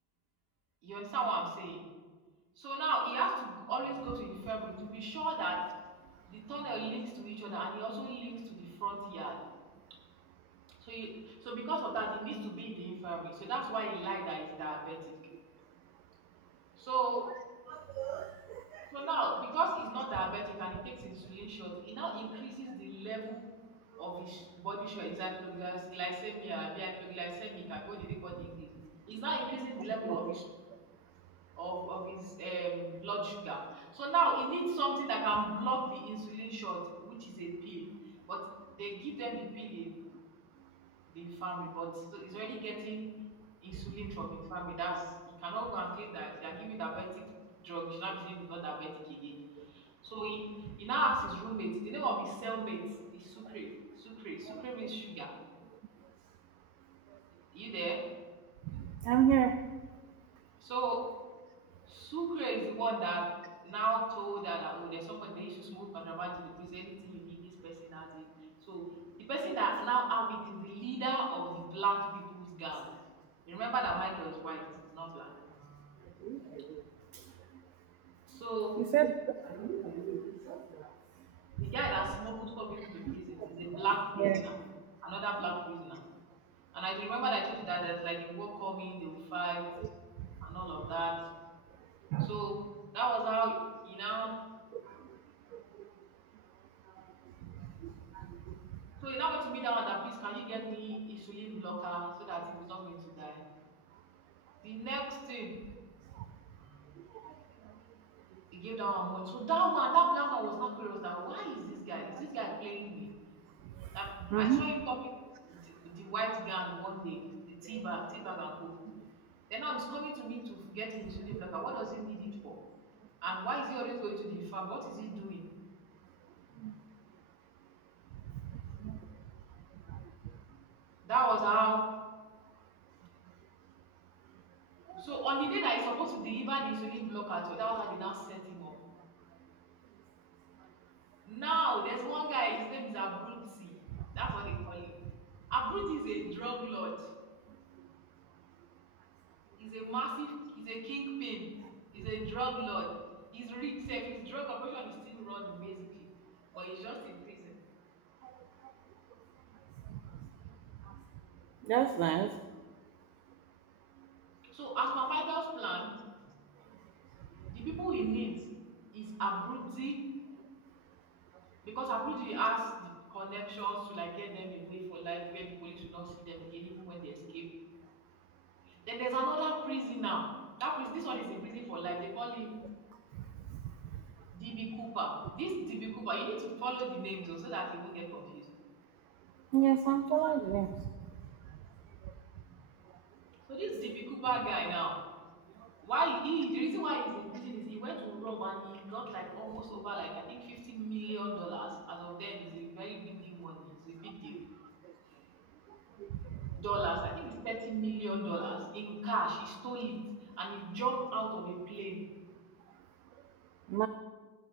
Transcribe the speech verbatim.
You understand what I'm saying? So now he has to always go to the February to be sure that the tunnel links to each other and it also links to the front yard. So you, so because of that, he needs to be in the infirmary. So that's why he lied that he's diabetic. So so now because he's not diabetic and he takes insulin shot, it now increases the level of his body sugar. Is hypoglycemia, hypoglycemic, what did they call it English? It's now increasing the level of his of, of his um, blood sugar. So now he needs something that can block the insulin shot, which is a pill. But they give them the pill in the infirmary, but so he's already getting insulin from the infirmary. That's he cannot go and claim that they are giving diabetic drug. He should not be saying he's not diabetic again. So he, he now asks his roommate, the name of his cellmate is Sucre. Sucre. Sucre means sugar. You there? I'm here. So Sucre is the one that now told her that oh, there's somebody that used to smoke contraband to the place. Anything you need, this person has it. So the person that now have it is the leader of the black people's gang. Remember that Michael is white, it's not black. So you said the guy that smoked coffee to the prison is a black prisoner, yeah. Another black prisoner. And I remember that I told you that there's like the war coming, they will fight and all of that. So that was how you know. So he now went to me down that please can you get me insulin blocker so that he was not going to die. The next thing he gave that one money. So that man, that black man was not curious that why is this guy? Is this guy playing me? That, mm-hmm. I saw him coming with the, the white gang one day, the tea bag, tea bag and coke. Then now he's coming to me to get insulin blocker. What does he need it for? And why is he always going to the farm? What is he doing? That was how. So on the day that he's supposed to deliver the insulin blocker, so that was how they now set him up. Now there's one guy, his name is Abruzzi. That's what they call him. Abruzzi is a drug lord. He's a massive, he's a kingpin, he's a drug lord. He's rich, safe, his drug operation is still running basically, but he's just in prison. That's nice. So as per Michael's plan, the people he needs is Abruzzi, because Abruzzi has the connections to like get them away for life where the police will not see them again even when they escape. Then there's another prisoner. That prison, this one is in prison for life. They call him D B Cooper. This D B Cooper, you need to follow the names so that you won't get confused. Yes, I'm following the names. So this D B Cooper guy now, why he the reason why he's in prison is he went to Rome and he got like almost over like I think fifty million dollars. As of then, it's a very big deal money. It's a big deal. Dollars, I think it's thirty million dollars in cash. He stole it and he jumped out of a plane. Ma-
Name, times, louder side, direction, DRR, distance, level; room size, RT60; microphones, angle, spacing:
voice 1, 0.8-1.8 2.6-5.6 6.3-9.4 10.8-15.0 16.8-17.2 18.9-23.5 24.0-28.7 29.1-30.4 31.6-37.9 38.3-38.4 38.7-40.0 41.1-43.1 43.6-45.0 45.4-47.1 47.6-49.3 49.7-50.4 50.8-52.8 53.1-53.7 54.0-55.3 57.5-58.0 60.6-61.0 61.9-63.3 63.6-68.2 68.7-68.9 69.3-72.9 73.5-74.6 74.9-75.9 78.3-78.8 81.6-84.5 85.0-86.0 86.7-89.7 90.4-91.2 92.2-92.5 92.9-93.6 93.8-94.4 99.0-103.4 104.6-105.5 108.5-113.1 113.9-115.0 115.4-118.7 119.5-122.5 123.2-125.4 131.0-131.8 135.0-138.7 141.2-143.7 144.1-144.9 145.5-147.1 149.6-151.5 151.9-152.9 153.3-155.9 156.5-157.5 164.5-165.9 167.5-168.4 168.9-170.0 171.6-177.5 178.9-180.3 180.6-182.5 184.3-188.4 193.5-195.0 195.8-204.4 206.5-210.0 210.4-212.0, right 3 dB, 55° right, -3 dB, 4.5 m, -36 dB
voice 2, 17.7-18.9 23.9-24.0 28.4-28.5 30.0-30.2 43.7-44.0 49.6-49.7 53.5-53.6 54.5-54.6 57.1-57.2 58.7-59.6 76.2-76.8 77.1-77.3 78.8-80.9 81.6-81.7 83.0-83.8 84.2-84.4 89.8-89.9 90.2-90.3 90.6-90.7 92.1-92.4 94.7-95.2 95.5-95.6 97.4-98.6 106.1-106.3 107.1-107.4 107.6-107.7 112.1-112.2 113.8-114.0 114.3-114.6 117.7-117.9 119.0-119.1 121.3-121.4 121.7-121.8 126.6-126.8 128.5-129.0 129.9-130.1 134.9-135.2 143.9-144.1 152.0-152.1 158.2-158.4 158.6-158.7 159.9-160.0 160.8-161.0 161.6-162.4 167.4-167.5 183.2-183.6 183.9-184.0 189.5-190.9 191.5-191.6 195.6-195.7 199.4-199.6 204.3-204.4 204.8-204.9 205.7-206.5 213.7-213.9, right 12 dB, 70° right, 11 dB, 0.7 m, -34 dB
18.0 x 8.9 x 3.4 m, 1.3 s
supercardioid pair, 170°, 46 cm